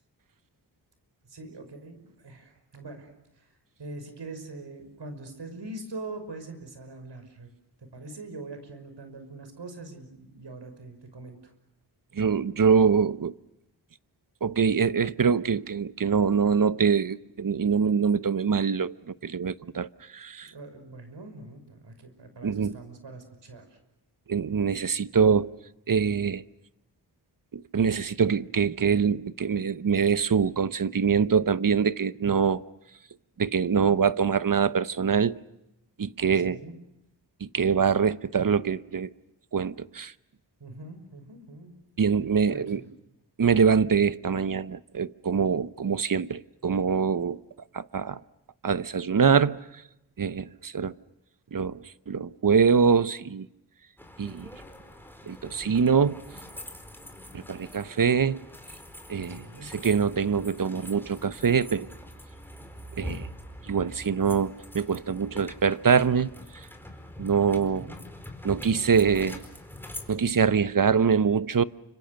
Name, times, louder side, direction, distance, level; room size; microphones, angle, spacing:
voice 1, 1.3-3.1 3.8-7.5 7.9-11.4 20.4-23.7 36.4-36.7 40.6-41.7 42.1-42.8 59.3-59.7 67.7-68.0, right 2 dB, 75° right, 5.7 m, -42 dB
voice 2, 12.2-13.3 14.4-18.9 19.2-19.9 20.1-20.5 22.4-22.8 24.3-25.5 25.9-26.4 27.5-32.6 33.4-35.4 36.0-36.6 37.4-39.1 39.5-40.1 42.0-42.8 43.4-47.4 47.7-48.2 48.6-49.6 50.2-50.9 51.5-51.8 52.1-53.5 54.2-54.5 55.3-56.2 57.3-58.4 59.1-61.9 63.0-63.3 63.7-66.3 67.2-67.9 68.4-69.4 70.1-71.6, right 6 dB, 50° right, 0.9 m, -24 dB
sound 1, 54.0-70.2, left 1 dB, 5° left, 4.6 m, -44 dB
29.5 x 26.0 x 6.7 m
wide cardioid pair, 65°, 42 cm